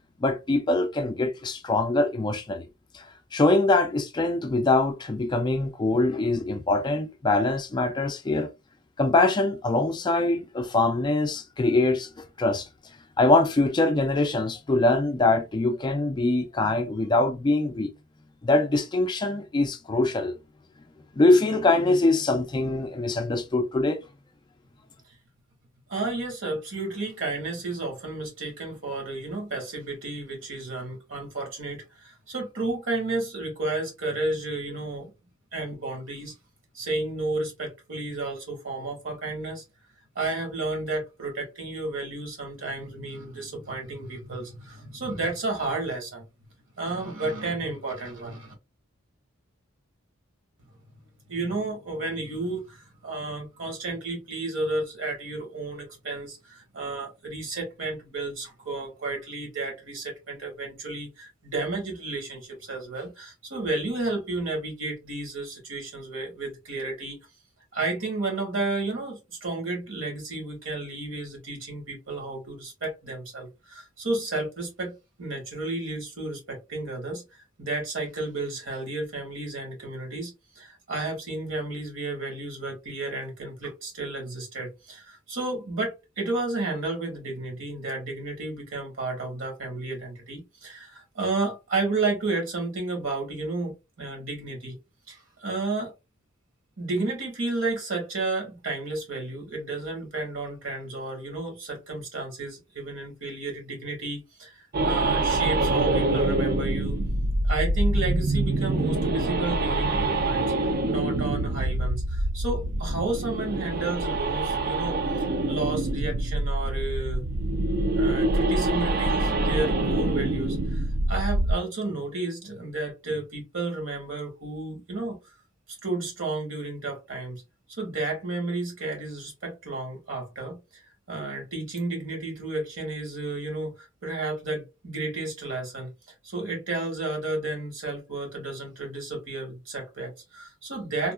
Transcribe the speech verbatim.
but people can get stronger emotionally. Showing that strength without becoming cold is important. Balance matters here. Compassion alongside firmness creates trust. I want future generations to learn that you can be kind without being weak. That distinction is crucial. Do you feel kindness is something misunderstood today? Uh, yes, absolutely. Kindness is often mistaken for, uh, you know, passivity, which is un- unfortunate. So true kindness requires courage, uh, you know, and boundaries. Saying no respectfully is also form of a kindness. I have learned that protecting your values sometimes means disappointing people's. So that's a hard lesson, um, but an important one. You know, when you uh, constantly please others at your own expense, uh, resentment builds qu- quietly. That resentment eventually damages relationships as well. So value help you navigate these uh, situations with, with clarity. I think one of the, you know, strongest legacy we can leave is teaching people how to respect themselves. So self-respect naturally leads to respecting others. That cycle builds healthier families and communities. I have seen families where values were clear and conflict still existed. So, but it was handled with dignity. That dignity became part of the family identity. Uh, I would like to add something about, you know, uh, dignity. Uh, Dignity feels like such a timeless value. It doesn't depend on trends or, you know, circumstances. Even in failure, dignity uh, shapes how people remember you. I think legacy become most visible during low points, not on high ones. So how someone handles loss, you know, loss, reaction, or uh, uh, criticism reveals their core values. I have also noticed that uh, people remember who, you know, stood strong during tough times. So that memories carries respect long after. Uh, teaching dignity through action is, uh, you know, perhaps the greatest lesson. So it tells other than self worth doesn't disappear with setbacks. So that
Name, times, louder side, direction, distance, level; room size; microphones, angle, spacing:
voice 1, 0.2-2.7 2.9-8.5 9.0-12.7 13.2-17.9 18.4-20.4 21.2-24.0, left 2 dB, 20° left, 0.3 m, -23 dB
voice 2, 25.9-35.1 35.5-36.3 36.7-39.6 40.1-46.2 46.8-48.5 51.3-67.2 67.7-74.9 75.2-77.2 77.6-93.7 94.0-94.8 95.1-95.9 96.8-107.0 107.5-117.6 118.0-125.2 125.8-127.4 127.8-130.8 131.1-135.9 136.2-141.1, right 2 dB, 70° right, 1.4 m, -32 dB
sound 1, 104.7-121.5, right 2 dB, 45° right, 0.5 m, -25 dB
3.6 x 2.4 x 2.3 m
head